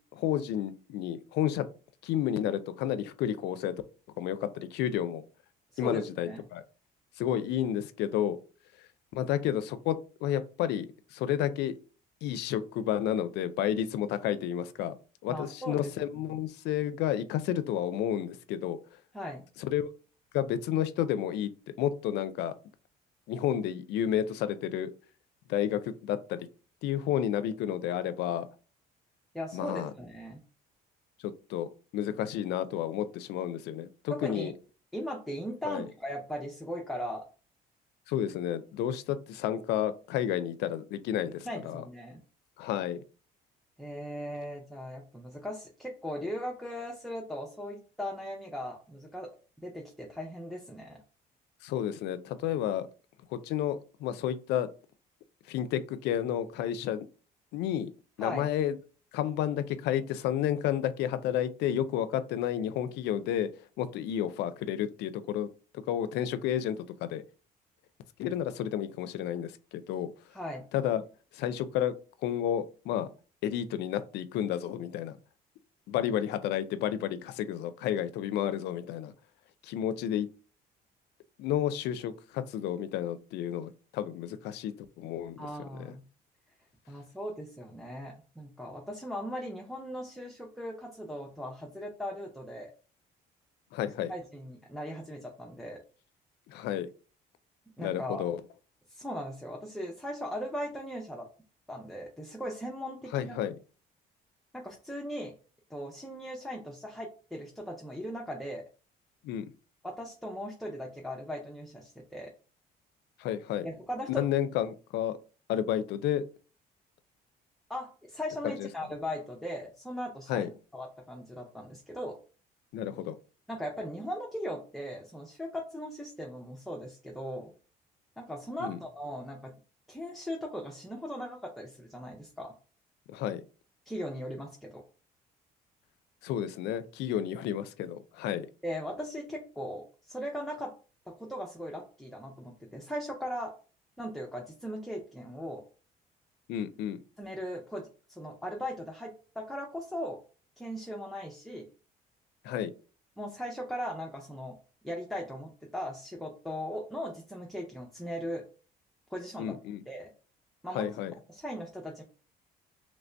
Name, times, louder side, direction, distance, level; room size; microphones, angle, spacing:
voice 1, 0.1-1.6 2.0-3.7 4.2-5.2 5.8-6.6 7.2-8.4 9.1-11.7 12.2-14.9 15.2-18.8 19.6-19.9 20.3-21.5 21.8-22.5 23.3-24.9 25.5-26.4 26.8-28.5 29.5-29.9 31.2-31.7 31.9-34.5 35.7-35.9 38.1-41.8 42.6-43.0 51.6-52.9 53.3-54.7 55.5-57.1 57.5-57.9 58.2-58.8 59.1-63.5 63.8-65.5 65.9-67.2 68.2-70.1 70.7-71.0 71.3-71.9 72.2-73.1 73.4-75.2 75.9-79.1 79.6-80.3 81.4-85.5 85.7-85.9 93.7-94.1 96.5-96.9 97.8-98.4 103.1-103.5 109.2-109.5 113.2-113.7 114.1-115.2 115.5-116.2 118.4-118.7 120.3-120.5 122.7-123.2 128.6-128.8 133.1-133.4 136.2-138.5 146.5-147.0 152.4-152.7 159.4-159.8 160.7-161.1, left 10 dB, 80° left, 0.4 m, -31 dB
voice 2, 5.7-6.4 15.3-16.2 19.1-19.4 29.3-30.4 34.1-34.5 34.9-37.3 41.2-42.2 43.8-49.3 49.6-51.0 58.2-58.5 70.3-70.6 85.4-86.0 86.9-92.7 94.1-95.8 97.8-98.2 98.9-101.3 101.7-103.4 104.5-105.3 105.7-108.6 109.8-112.3 113.6-114.3 117.7-122.2 123.5-127.5 128.2-129.5 129.9-132.5 133.9-134.8 138.6-140.7 141.1-143.5 144.0-145.6 147.2-150.2 150.6-151.7 153.2-154.6 154.8-158.4 159.1-159.6 159.9-160.1 160.6-160.9 161.3-162.0, equal, ahead, 0.5 m, -38 dB
3.1 x 2.6 x 3.2 m
cardioid pair, 110°, 17 cm